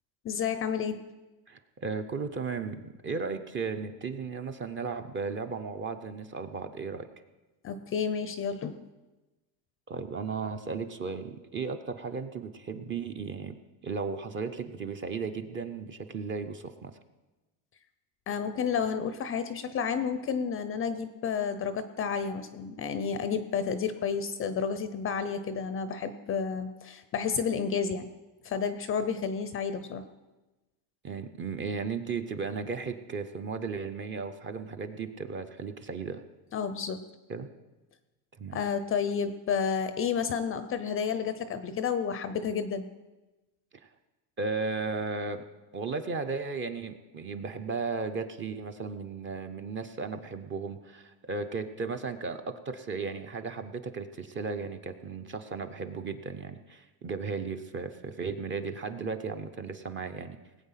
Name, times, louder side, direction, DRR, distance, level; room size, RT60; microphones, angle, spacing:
voice 1, 0.2-1.0 7.6-8.8 18.3-28.1 28.4-30.0 36.5-37.0 38.5-42.9, left 6 dB, 25° left, 11 dB, 0.6 m, -31 dB
voice 2, 1.5-7.1 9.9-13.6 13.8-16.9 31.0-36.2 37.3-37.5 38.4-38.6 44.4-45.4 45.7-60.4, right 4 dB, 25° right, 8 dB, 0.7 m, -35 dB
19.0 x 8.2 x 5.7 m, 1.1 s
supercardioid pair, 135°, 50 cm